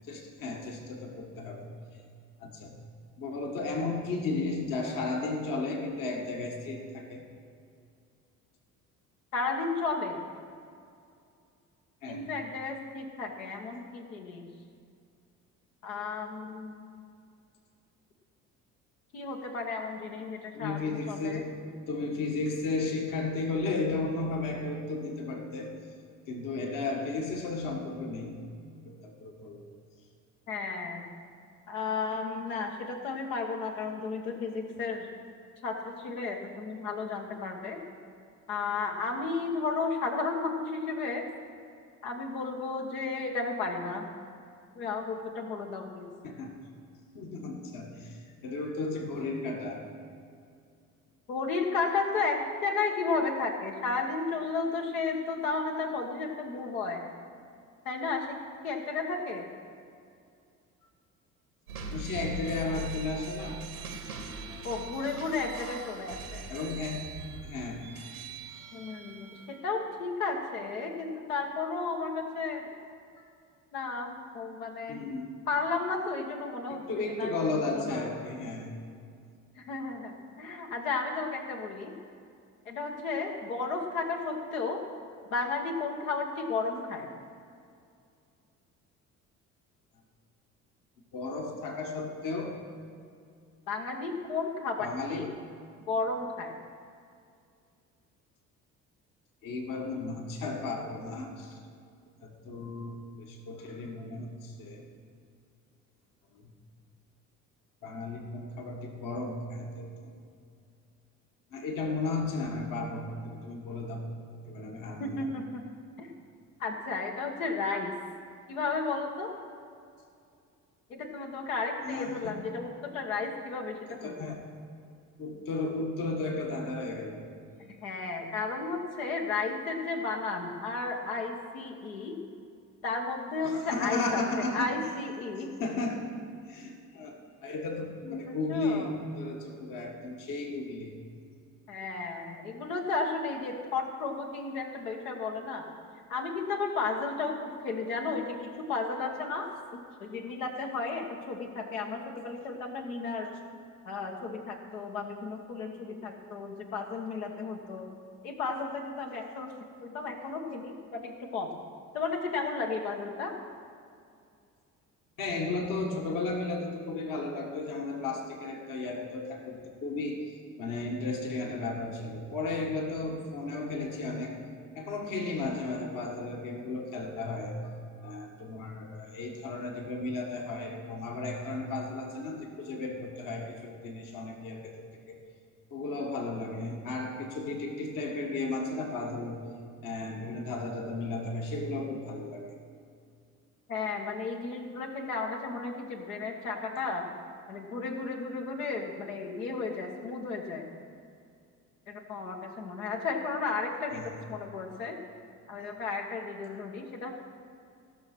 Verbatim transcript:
চেষ্টা হ্যাঁ, চেষ্টাটা করতে হবে। আচ্ছা, বলতো এমন কি জিনিস যা সারাদিন চলে কিন্তু এক জায়গায় স্থির থাকে? সারাদিন চলে হ্যাঁ। কিন্তু এক জায়গায় স্থির থাকে, এমন কি জিনিস? আম কি হতে পারে এমন জিনিস যেটা তুমি সারাদিন চলে? ফিজিক্সের তুমি ফিজিক্সের শিক্ষার্থী হলে এটা অন্যভাবে একটা উত্তর দিতে পারতে, কিন্তু এটা ফিজিক্সের সাথে সম্পর্ক নেই। উত্তরটা পুরোপুরি। হ্যাঁ। আম না, সেটা তো আমি পারবো না, কারণ তুমি তো ফিজিক্সের ছাত্র ছিলে, তো তুমি ভালো জানতে পারবে। আহ আমি ধরো সাধারণ মানুষ হিসেবে আমি বলবো যে এটা আমি পারি না। তুমি আমার উত্তরটা বলে দাও প্লিজ। আচ্ছা, এটার উত্তর হচ্ছে ঘড়ির কাঁটা। ঘড়ির কাঁটা তো এক জায়গায় কিভাবে থাকে? সারাদিন চললেও তো সে তো তাহলে তার পজিশনটা মুভ হয়, তাই না? সে কি এক জায়গায় থাকে? তো সে এক জায়গায় আবার চলে আসে না? ও ঘুরে ঘুরে এক জায়গায় চলে আসে। এবং হ্যাঁ হ্যাঁ, হম সেটাও ঠিক আছে, কিন্তু তারপরও আমার কাছে না, ও মানে পারলাম না, তো এই জন্য মনে একটু হচ্ছে যে একটু না, তুমি গলদ বলো আছে না। আর কি, হ্যাঁ। আচ্ছা, আমি তোমাকে একটা বলি। এটা হচ্ছে, বরফ থাকা সত্ত্বেও বাঙালি কোন খাবারটি গরম খায়? বরফ থাকা সত্ত্বেও বাঙালি কোন খাবারটি বাঙালি, গরম খায়? এইবার মনে হচ্ছে আর পারবো না। এটা তো বেশ কঠিনই মনে হচ্ছে। বাঙালি কোন খাবারটি গরম খায়, তাই তো? না, এটা মনে হচ্ছে না আমি পারবো না, কিন্তু তুমি বলে দাও, এবার আমি হার মানলাম। আচ্ছা, এটা হচ্ছে রাইস। কিভাবে বলো তো? এটা তুমি, তোমাকে আরেকটা ইয়ে আহ, ধরলাম, যেটা উত্তরটা রাইস, কিভাবে সেটা এটা তো বলতে হ্যাঁ, হবে। উত্তর উত্তরে তো একটা ধাঁধা হয়ে গেল। হ্যাঁ, কারণ হচ্ছে রাইসের যে বানান, আর আই সি ই, তার মধ্যে হচ্ছে আইস আছে, আই সি ই। আহ, এটা তো মানে বুঝছো? গুগলি ধরেছে পুরো, একদম সেই গুগলি। হ্যাঁ, এগুলো তো আসলে এই যে থট প্রভোকিং যে একটা বিষয় বলে না। আমি কিন্তু আবার পাজলটাও খুব খেলি, জানো? ওই যে কিছু পাজল আছে না, ওই যে মিলাতে হয়, একটা ছবি থাকে, আমরা ছোটবেলায় খেলতাম না, মিনার আহ, ছবি থাকতো বা বিভিন্ন ফুলের ছবি থাকতো, যে পাজল মিলাতে হতো। এই পাজলটা কিন্তু আমি একসময় খুব খেলতাম, এখনো খেলি, বাট একটু কম। তোমার কাছে কেমন লাগে এই পাজলটা? হ্যাঁ, এগুলো তো ছোটবেলা মেলাতে তো খুবই ভালো লাগতো, যে আমাদের প্লাস্টিকের একটা ইয়াতে তো ঠাকুর, তো খুবই মানে ইন্টারেস্টিং একটা ব্যাপার ছিল। পরে এগুলো তো ফোনেও খেলেছি অনেক, এখনো খেলি মাঝে মাঝে, পাজলের গেম গুলো খেলতে হয়। আহ, তোমার এই ধরনের যেগুলো মিলাতে হয় এরকম, আবার এক ধরনের পাজল আছে না, যে খুঁজে বের করতে হয় কিছু জিনিস অনেক ইয়ের ভেতর থেকে, ওগুলোও ভালো লাগে। আর কিছু ডিটেকটিভ টাইপের গেম আছে না, পাজল বিভিন্ন ধাঁধা টাধা মিলাতে হয়, সেগুলো খুব ভালো লাগে। হ্যাঁ, মানে এই জিনিসগুলো খেলতে আমার কাছে মনে হয় কি, যে ব্রেনের চাকাটা মানে ঘুরে ঘুরে ঘুরে ঘুরে মানে ইয়ে হয়ে যায়, স্মুথ হয়ে যায়, এরকম আমার কাছে মনে হয়। আচ্ছা, এখন আমরা আরেকটা হ্যাঁ। ডিটেলস মনে পড়েছে, আমি তোকে আরেকটা ডিটেলস বলি। সেটা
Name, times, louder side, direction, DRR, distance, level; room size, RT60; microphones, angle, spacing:
voice 1, 0.1-1.7 2.4-2.8 3.2-7.3 12.0-12.2 20.5-21.6 21.9-25.7 26.3-28.4 28.9-29.6 46.2-46.6 47.2-49.8 61.9-63.6 66.5-67.0 67.4-67.9 74.9-75.3 76.9-78.7 91.1-92.6 94.8-95.3 99.4-101.6 102.2-104.9 106.4-106.5 107.8-109.9 111.5-114.1 114.5-115.3 121.8-122.5 124.0-124.4 125.2-127.3 133.4-134.8 135.4-136.1 136.4-141.0 165.2-170.3 170.6-174.4 174.8-177.7 178.0-185.2 185.7-189.4 189.8-192.4 203.9-204.0, left 3 dB, 50° left, 1 dB, 1.9 m, -34 dB
voice 2, 9.3-10.2 12.1-14.5 15.8-16.8 19.1-21.5 30.5-31.1 31.7-35.1 35.6-37.8 38.5-41.3 42.0-44.1 44.7-46.1 51.3-57.1 57.8-58.4 58.6-59.5 64.6-66.5 68.7-72.7 73.7-75.1 75.5-77.3 77.7-78.1 79.5-81.9 82.6-84.8 85.3-87.1 93.7-95.3 95.9-96.6 115.0-115.6 116.0-116.1 116.6-117.9 118.5-119.4 120.9-124.2 127.7-132.2 132.8-135.5 138.1-138.9 141.7-145.7 146.1-149.5 150.0-153.3 153.8-157.9 158.2-159.5 159.8-161.5 161.9-163.3 193.7-197.1 197.5-200.7 201.9-205.0 205.5-207.1, left 4 dB, 70° left, 2 dB, 1.6 m, -33 dB
sound 1, 61.7-69.6, right 2 dB, 85° right, 1.3 m, -41 dB
17.0 x 6.4 x 6.0 m, 2.3 s
figure-of-eight pair, 55°, 43 cm